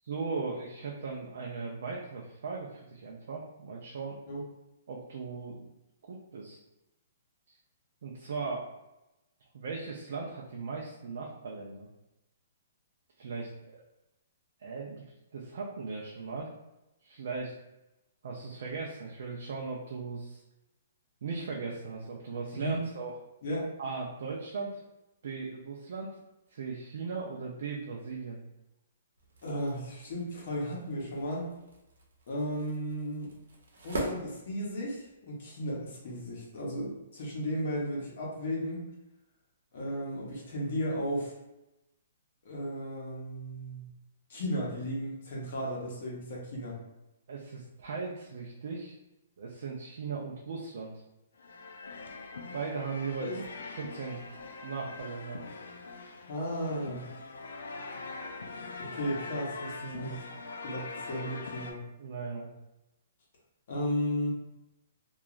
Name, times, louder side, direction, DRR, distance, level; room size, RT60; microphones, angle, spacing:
voice 1, 0.1-4.2 4.9-5.7 6.0-6.6 7.5-7.6 8.0-8.7 9.5-11.9 13.2-13.8 14.6-15.0 15.3-16.5 17.0-17.5 18.2-20.4 21.2-23.2 23.8-24.8 25.2-26.2 26.5-28.4 47.3-49.0 49.4-50.9 52.5-53.3 53.7-54.2 54.6-55.4 59.8-60.1 62.0-62.5, right 4 dB, 50° right, -3 dB, 0.4 m, -38 dB
sound 1, 29.2-35.2, right 1 dB, 90° right, 0.8 m, -42 dB
voice 2, 29.4-31.5 32.3-33.3 33.8-38.8 39.7-41.3 42.4-43.9 44.3-46.8 53.2-53.4 56.3-57.1 58.8-60.2 60.6-61.8 63.7-64.3, equal, 45° left, -3 dB, 0.7 m, -34 dB
sound 2, 51.4-61.7, left 3 dB, 85° left, 0.4 m, -43 dB
2.8 x 2.3 x 2.4 m, 0.95 s
hypercardioid pair, 180°, 0 cm